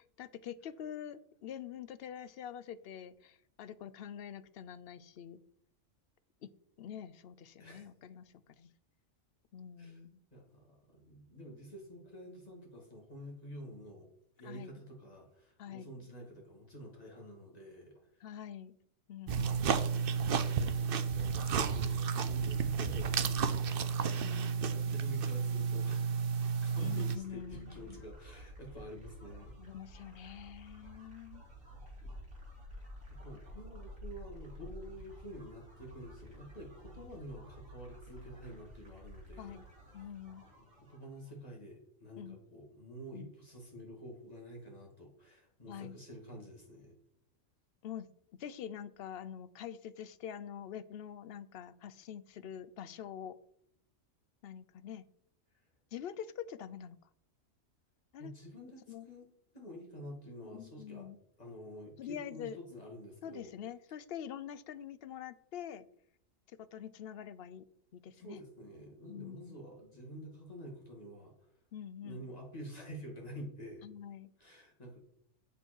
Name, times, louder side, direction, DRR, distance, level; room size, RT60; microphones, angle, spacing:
voice 1, 0.0-5.4 6.4-6.5 6.8-8.7 9.5-10.2 14.4-14.7 15.6-15.9 18.2-18.8 19.1-20.2 24.1-25.0 26.8-28.0 29.6-31.4 39.4-39.6 39.9-40.4 42.2-42.4 43.1-43.3 45.7-46.0 47.8-48.1 48.4-53.4 54.4-55.0 55.9-57.0 58.1-58.3 58.9-59.1 60.4-61.2 62.0-62.6 63.2-65.9 66.6-67.7 67.9-68.4 69.1-69.6 71.7-72.3 73.8-74.3, left 9 dB, 60° left, 15 dB, 0.7 m, -45 dB
voice 2, 10.3-14.1 14.4-18.2 19.3-24.3 24.6-26.1 26.6-29.6 33.1-39.6 40.6-46.9 55.5-55.6 58.2-59.3 59.5-61.1 61.4-63.5 68.1-71.5 72.0-73.9 74.4-75.0, equal, 30° left, -2 dB, 2.6 m, -49 dB
sound 1, 19.3-27.2, right 6 dB, 55° right, 0.7 m, -32 dB
sound 2, 25.6-41.3, equal, 75° right, 3.0 m, -52 dB
8.1 x 7.1 x 4.5 m, 0.71 s
omnidirectional pair, 1.4 m